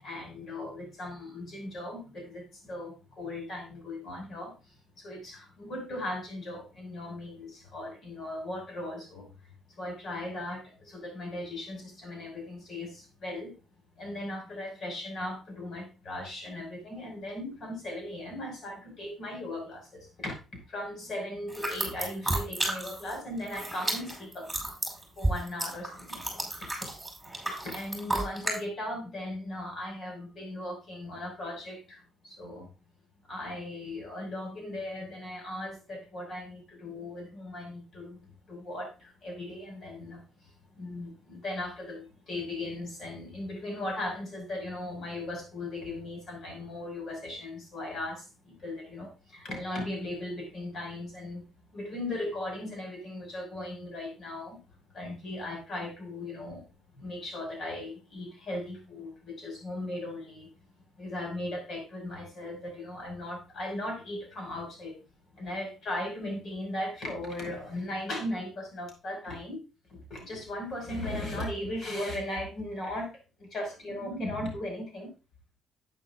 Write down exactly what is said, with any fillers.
and uh, with some ginger because it's the cold time going on here. So it's good to have ginger in your meals or in your water also. So I try that so that my digestion system and everything stays well. And then after I freshen up, do my brush and everything, and then from seven a m I start to take my yoga classes. From seven to eight, I usually take my yoga class, and then I come and sleep up for one hour or something. And once I get up, then uh, I have been working on a project. So I uh, log in there, then I ask that what I need to do, with whom I need to do what every day, and then uh, mm, then after the day begins. And in between, what happens is that you know my yoga school they give me sometime more yoga sessions. So I ask people that you know I'll not be available between times and between the recordings and everything which are going right now. Currently, I try to you know make sure that I eat healthy food, which is homemade only, because I've made a pact with myself that you know I'm not I'll not eat from outside, and I try to maintain that for ninety-nine percent of the time. Just one percent when I'm not able to, or when I'm not just you know cannot do anything,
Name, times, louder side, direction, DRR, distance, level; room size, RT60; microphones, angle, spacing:
voice 1, 0.0-9.3 9.7-13.5 14.0-20.4 20.7-24.7 25.2-26.3 27.6-32.7 33.2-40.5 40.7-51.4 51.7-54.6 54.9-56.7 56.9-60.5 61.0-65.0 65.3-69.6 69.9-73.1 73.4-75.2, left 1 dB, 55° left, 1 dB, 5.6 m, -38 dB
sound 1, 21.5-23.2 23.4-28.6, right 1 dB, 10° right, 4.8 m, -32 dB
11.0 x 8.9 x 2.6 m, 0.31 s
cardioid pair, 90°, 0 cm